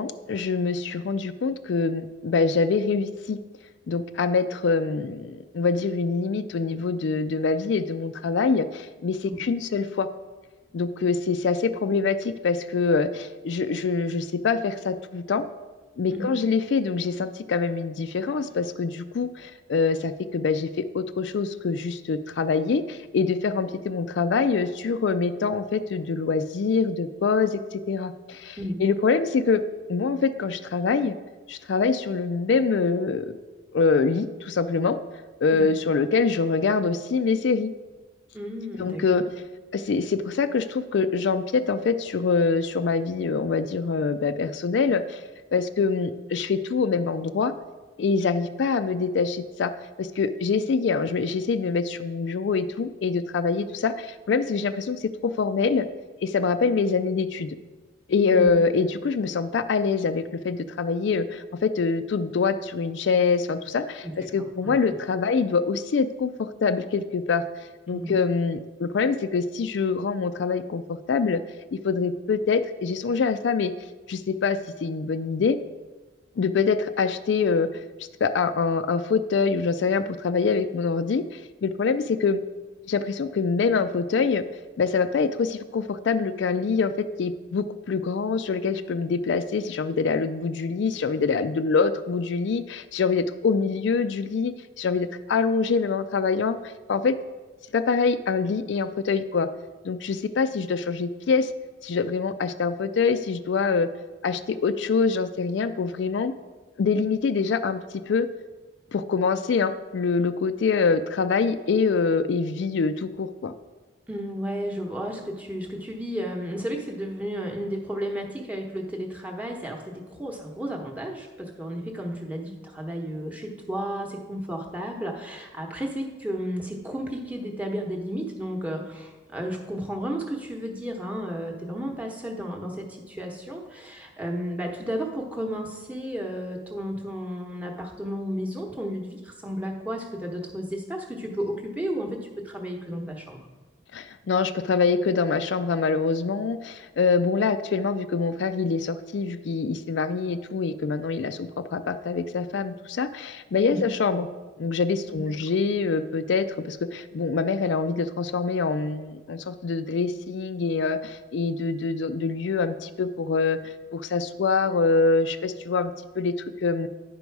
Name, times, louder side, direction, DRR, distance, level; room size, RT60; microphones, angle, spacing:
voice 1, 0.0-3.4 3.9-10.1 10.7-15.4 16.0-29.6 29.9-31.2 31.5-33.3 33.7-35.0 35.4-37.7 38.8-39.3 39.7-45.2 45.5-47.5 48.0-49.7 50.0-55.9 56.2-57.6 58.1-67.5 67.9-71.4 71.7-73.7 74.1-75.6 76.4-77.8 78.2-82.4 82.9-84.4 84.8-97.2 97.7-99.5 99.8-101.5 101.8-103.9 104.2-106.3 106.8-108.3 108.9-113.5 143.9-154.3 154.6-163.6 163.9-166.9, left 5 dB, 70° left, 10 dB, 0.4 m, -25 dB
voice 2, 38.3-39.0 58.3-58.5 64.0-64.9 67.9-68.1 114.1-143.4 153.7-153.8 155.0-155.2, equal, 5° right, 0 dB, 0.9 m, -33 dB
10.0 x 5.3 x 4.6 m, 1.2 s
head